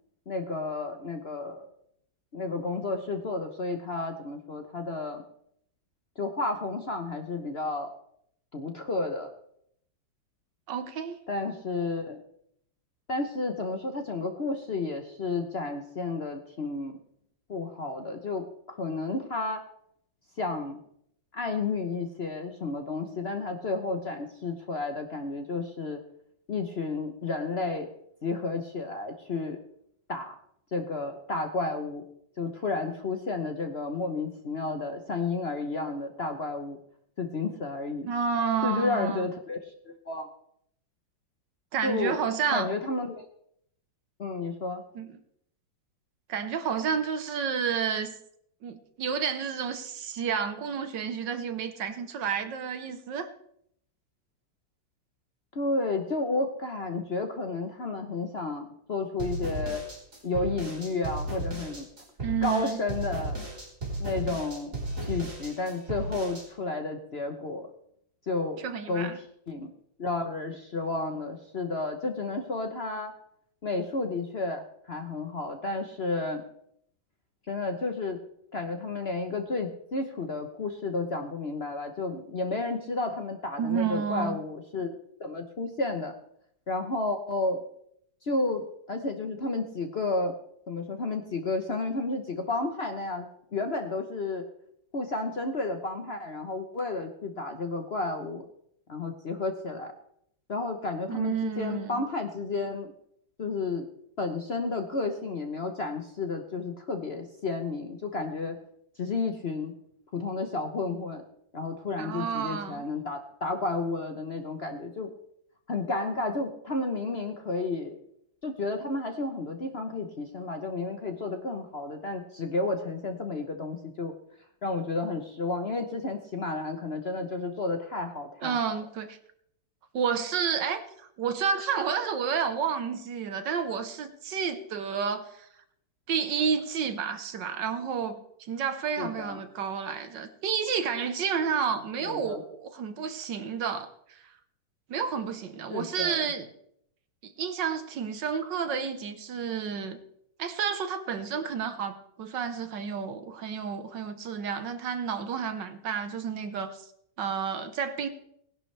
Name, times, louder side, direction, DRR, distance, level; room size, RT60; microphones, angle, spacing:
voice 1, 0.3-1.7 2.3-5.2 6.2-7.9 8.5-9.3 11.3-12.2 13.1-17.0 17.5-19.6 20.4-20.8 21.3-26.0 26.5-27.9 28.2-29.6 30.1-30.3 30.7-32.0 32.4-36.8 37.2-38.1 38.6-40.3 41.8-42.2 42.5-43.3 44.2-44.8 55.5-59.8 60.2-61.9 62.4-63.4 64.0-67.7 68.3-68.6 68.9-69.1 69.5-69.7 70.0-73.1 73.6-76.4 77.5-78.2 78.5-84.9 85.2-86.1 86.7-87.6 88.2-90.3 90.7-93.3 93.5-94.4 94.9-98.5 98.9-99.9 100.5-102.9 103.4-103.9 104.2-108.6 109.0-109.7 110.1-111.2 111.5-115.1 115.7-118.0 118.4-124.1 124.6-128.6 139.0-139.4 142.0-142.4 145.7-146.2, left 3 dB, 45° left, 5 dB, 0.9 m, -32 dB
voice 2, 10.7-11.2 38.0-39.3 41.7-42.7 44.9-45.1 46.3-48.1 48.6-53.3 62.2-62.8 68.6-69.2 83.6-84.4 101.1-102.0 112.0-112.8 128.4-129.2 129.9-135.5 136.1-144.2 144.9-146.5 147.2-150.0 150.4-156.8 157.2-158.1, right 6 dB, 70° right, 10 dB, 1.6 m, -30 dB
sound 1, 59.2-66.5, right 1 dB, 40° right, 4.2 m, -35 dB
19.0 x 11.0 x 3.3 m, 0.72 s
omnidirectional pair, 2.1 m